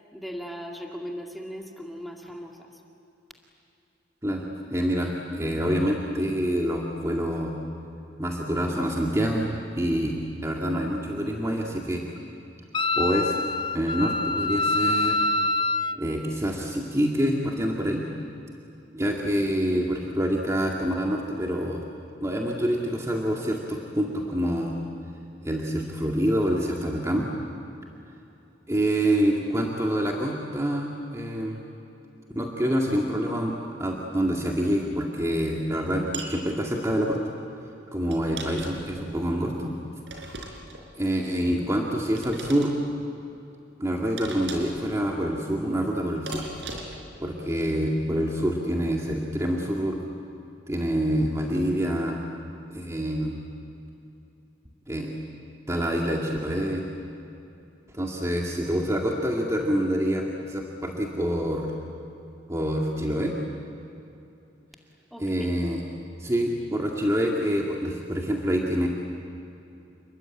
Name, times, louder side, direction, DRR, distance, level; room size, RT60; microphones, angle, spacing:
voice 1, 0.1-2.8 65.1-65.6, equal, ahead, 0 dB, 2.1 m, -38 dB
voice 2, 4.2-7.5 8.2-9.5 9.8-12.0 13.0-13.4 13.7-15.2 16.0-18.1 18.9-21.8 22.2-24.8 25.4-27.3 28.7-31.6 32.4-37.2 37.9-39.7 41.0-42.7 43.8-46.4 47.2-50.0 50.7-52.2 52.7-53.4 54.9-55.1 55.7-56.9 57.9-61.7 62.5-63.4 65.2-65.8 66.2-68.9, equal, 15° right, -1 dB, 2.1 m, -26 dB
Wind instrument woodwind instrument, 12.7-16.0, left 2 dB, 30° left, 0.6 m, -25 dB
sound 1, 36.1-36.4 38.1-38.9 40.1-40.8 42.2-42.7 44.2-44.8 46.3-47.1, right 3 dB, 70° right, 4.8 m, -38 dB
29.0 x 22.0 x 9.0 m, 2.8 s
head